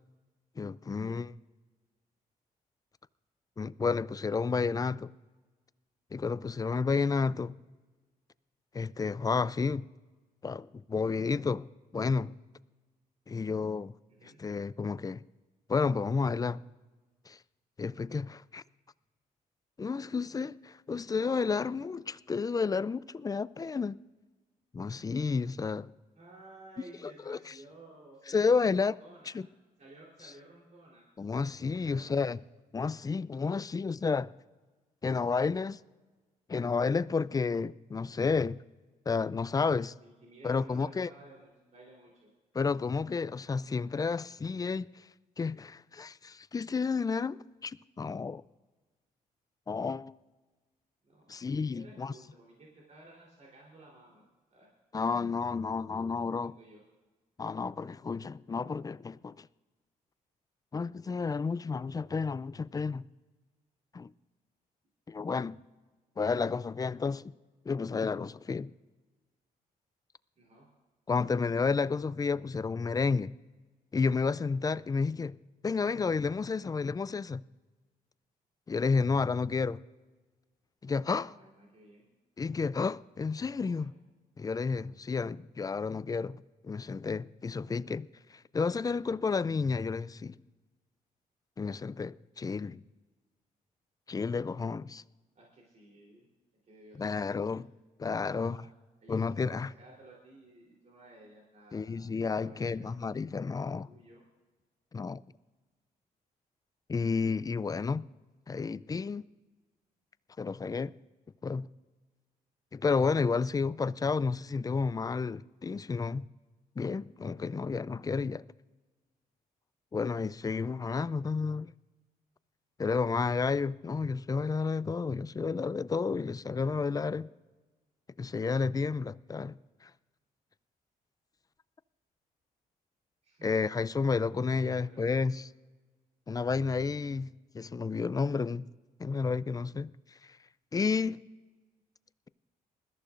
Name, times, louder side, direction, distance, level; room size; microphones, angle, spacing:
voice 1, 0.6-1.4 3.6-5.1 6.1-7.6 8.7-9.9 10.4-12.3 13.3-13.9 14.4-15.2 15.7-16.6 17.3-17.4 17.8-18.6 19.8-24.0 24.7-25.9 27.3-27.4 28.3-28.9 29.3-29.4 31.2-32.4 32.7-34.3 35.0-35.8 36.5-38.6 39.1-39.9 40.4-41.1 42.6-44.9 45.4-48.4 49.7-50.1 51.3-52.1 54.9-56.5 57.4-59.5 60.7-63.1 63.9-64.1 65.1-65.6 66.2-67.2 67.7-68.7 71.1-73.3 73.9-75.4 75.6-77.4 78.7-79.8 80.8-81.3 82.4-83.8 84.4-88.1 88.5-90.3 91.6-92.8 94.1-95.0 97.0-97.7 98.0-98.6 99.1-99.7 101.7-103.9 104.9-105.2 106.9-108.0 108.5-109.3 110.4-110.9 111.4-111.7 112.7-116.3 116.8-118.4 119.9-121.7 122.8-127.3 128.2-129.9 133.4-135.4 136.3-138.7 139.0-139.9 140.2-140.4 140.7-141.2, left 4 dB, 25° left, 0.4 m, -31 dB
voice 2, 14.1-14.4 26.1-29.4 29.8-31.1 31.8-32.4 40.0-42.3 51.0-54.2 54.5-54.7 56.4-56.8 61.1-61.3 70.4-70.7 76.4-76.7 81.1-82.1 83.6-83.9 94.6-94.7 95.4-96.3 96.6-97.6 98.2-98.7 99.0-102.1 102.4-104.2 133.2-133.6 134.6-135.3, right 2 dB, 50° right, 3.7 m, -55 dB
21.0 x 14.0 x 2.6 m
supercardioid pair, 70°, 16 cm